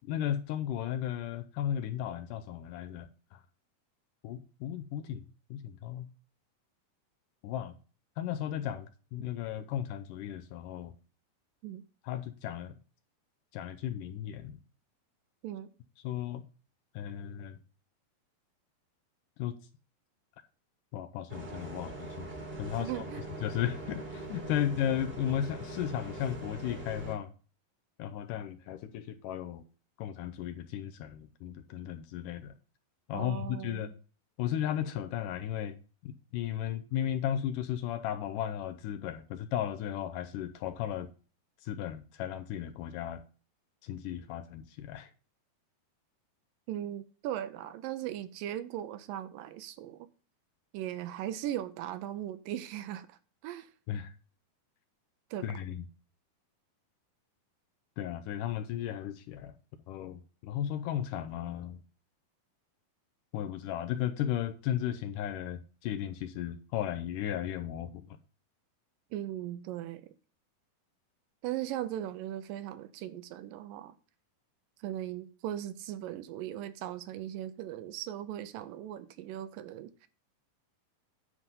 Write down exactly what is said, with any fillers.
那个中国那个他们那个领导人叫什么来着？啊，胡胡胡锦胡锦涛，我忘了。他那时候在讲那个共产主义的时候，嗯他就讲了讲了一句名言，嗯说，嗯、就不好抱歉，我真的忘了说，可是他说的意思就是在呃，我们向市场向国际开放，然后但还是继续保有共产主义的精神等等等等之类的。然后我是觉哦，得，我是觉得他在扯淡啊，因为你们明明当初就是说要打倒万恶的资本，可是到了最后还是投靠了资本，才让自己的国家经济发展起来。嗯，对啦，但是以结果上来说，也还是有达到目的呀，对吧？对，对啊，所以他们经济还是起来了。然后，然后说共产嘛，我也不知道，这个这个政治形态的界定，其实后来也越来越模糊了。嗯，对。但是像这种就是非常的竞争的话，可能或者是资本主义会造成一些可能社会上的问题，就有可能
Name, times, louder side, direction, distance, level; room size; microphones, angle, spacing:
voice 1, 0.1-3.4 4.2-5.2 5.5-6.1 7.4-7.8 8.2-11.0 12.0-12.7 13.5-14.6 16.0-16.5 17.0-17.6 19.4-19.6 20.9-22.3 22.6-23.0 23.4-27.3 28.0-29.6 30.0-32.5 33.1-33.9 34.4-35.8 36.0-41.1 41.6-43.2 43.8-45.1 53.9-54.1 55.4-55.9 58.0-59.5 59.9-61.8 63.3-68.2, left 10 dB, 75° left, 2.1 m, -35 dB
Bus, 21.3-27.1, right 1 dB, 30° right, 1.1 m, -42 dB
voice 2, 22.8-23.2 33.1-33.9 46.7-50.1 50.7-53.7 55.3-55.4 69.1-70.1 71.4-74.0 74.8-80.1, right 12 dB, 80° right, 2.2 m, -38 dB
9.9 x 4.0 x 7.2 m
omnidirectional pair, 4.1 m